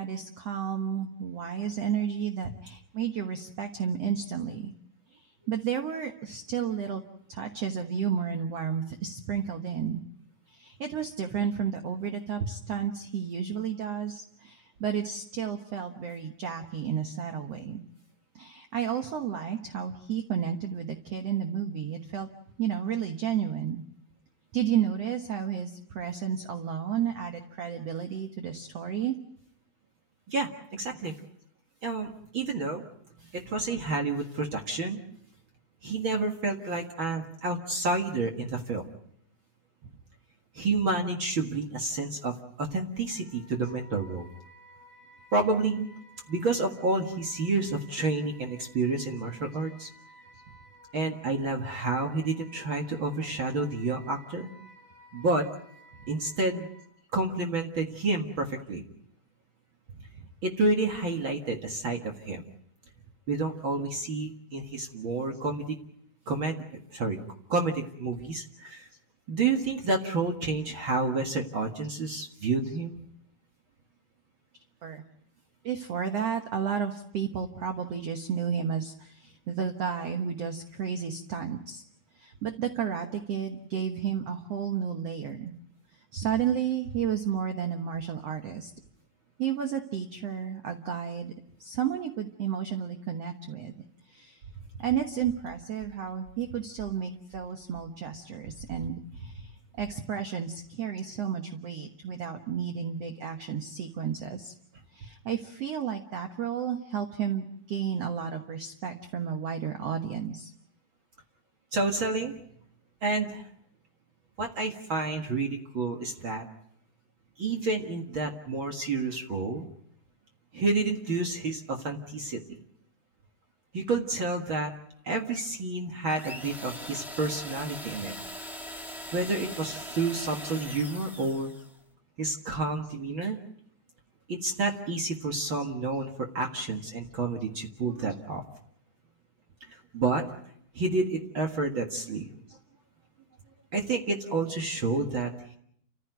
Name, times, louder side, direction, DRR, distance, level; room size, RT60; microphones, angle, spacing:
voice 1, 0.0-4.7 5.1-7.0 7.3-10.0 10.5-17.8 18.3-22.3 22.6-23.8 24.5-29.1 60.2-60.3 74.8-75.0 75.6-81.8 82.2-85.5 86.1-88.7 89.4-91.3 91.6-93.7 94.1-94.4 94.8-99.5 99.8-104.5 104.9-110.5, right 8 dB, 60° right, 6 dB, 1.7 m, -32 dB
voice 2, 30.3-31.1 31.8-32.8 33.3-35.0 35.8-38.9 40.5-44.3 45.3-45.9 46.3-49.9 50.9-54.5 55.1-55.5 56.1-56.7 57.1-58.8 60.4-62.4 63.3-65.6 66.3-67.2 67.5-68.9 69.3-73.0 86.2-86.3 111.7-112.4 113.0-113.5 114.4-116.5 117.4-119.7 120.5-122.4 123.7-124.7 125.0-128.1 129.1-131.5 132.2-133.4 134.3-138.4 139.7-140.2 140.7-142.3 143.7-145.5, right 3 dB, 45° right, 3 dB, 1.8 m, -29 dB
Wind instrument woodwind instrument, 43.1-56.9, equal, 85° right, 9.4 m, -55 dB
sound 1, 126.1-131.8, equal, ahead, 1.3 m, -41 dB
30.0 x 15.0 x 9.3 m, 0.71 s
omnidirectional pair, 4.4 m